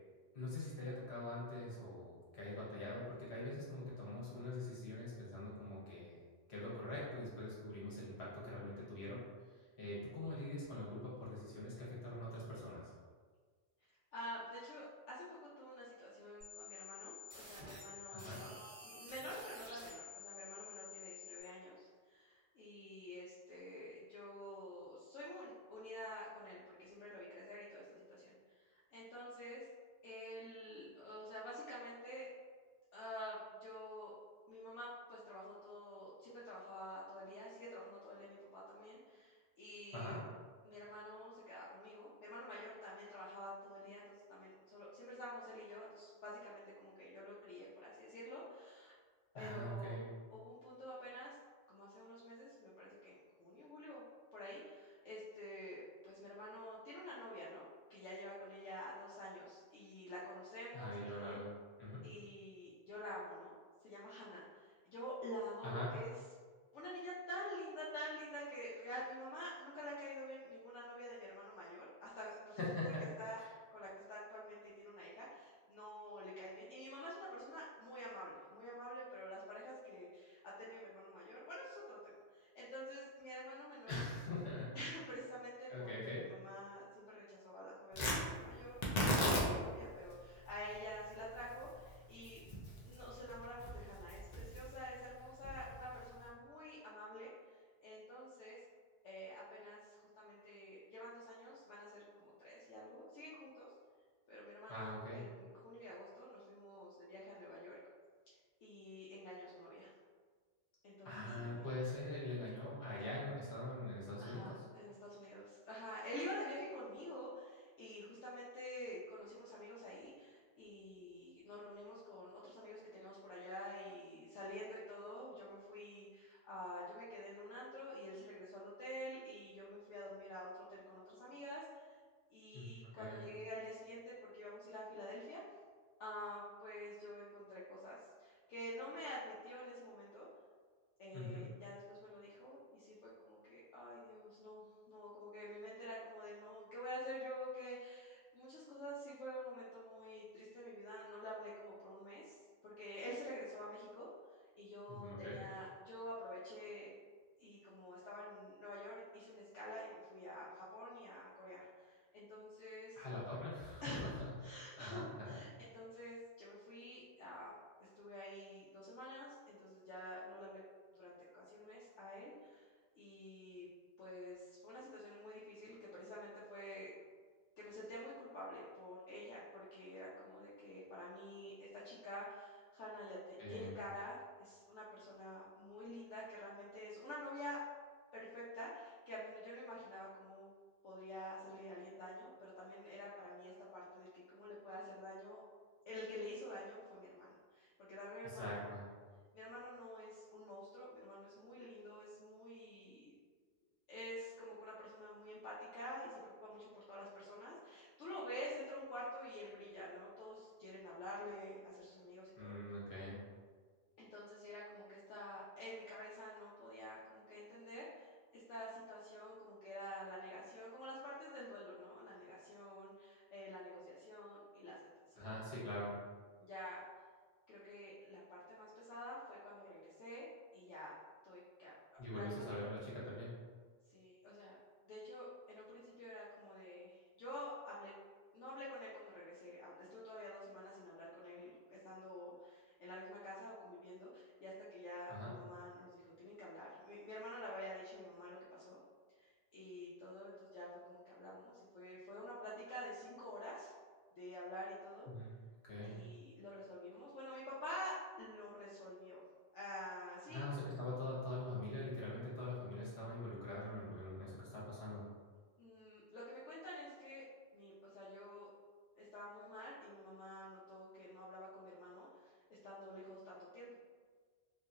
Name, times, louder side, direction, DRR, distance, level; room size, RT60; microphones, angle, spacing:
voice 1, 0.3-6.2 6.5-9.2 9.5-12.9 18.1-18.4 39.9-40.2 49.3-50.1 60.7-61.5 61.8-62.0 65.6-65.9 72.6-73.0 73.4-73.5 83.9-84.7 85.7-86.2 104.7-105.2 111.0-114.6 132.5-133.2 141.1-141.5 154.9-155.4 162.9-164.3 164.8-165.4 183.4-183.7 198.3-198.9 212.4-213.2 225.2-226.0 232.0-233.3 245.1-245.3 255.1-255.3 255.6-256.0 260.3-265.1, left 2 dB, 65° left, -7 dB, 1.3 m, -44 dB
voice 2, 13.8-18.5 18.8-29.7 30.0-32.3 32.9-34.1 34.5-40.2 40.6-48.9 49.3-49.9 50.3-51.4 51.7-54.0 54.3-61.4 62.0-66.1 66.7-72.6 73.0-73.4 73.7-84.0 84.7-92.4 92.8-98.6 99.0-103.7 104.3-107.8 108.6-110.0 110.8-111.6 114.2-132.0 132.3-135.4 136.0-140.3 141.0-156.9 157.4-163.0 163.8-165.5 165.7-167.5 167.8-170.6 170.9-173.7 174.0-176.9 177.6-187.6 188.1-190.5 190.8-195.4 195.9-198.7 199.3-203.1 203.9-212.6 214.0-224.8 225.1-225.7 226.4-226.8 227.5-230.9 231.2-232.6 233.9-234.6 234.9-237.9 238.3-248.8 249.1-253.7 254.1-255.1 255.8-259.2 259.5-260.5 265.6-267.2 267.5-268.5 269.0-273.7, left 1 dB, 80° left, -7 dB, 0.9 m, -49 dB
sound 1, 16.4-21.4, left 3 dB, 35° right, 1.5 m, -52 dB
Tearing, 87.9-96.3, left 1 dB, 45° left, 0.6 m, -39 dB
3.1 x 2.7 x 2.4 m, 1.5 s
omnidirectional pair, 1.2 m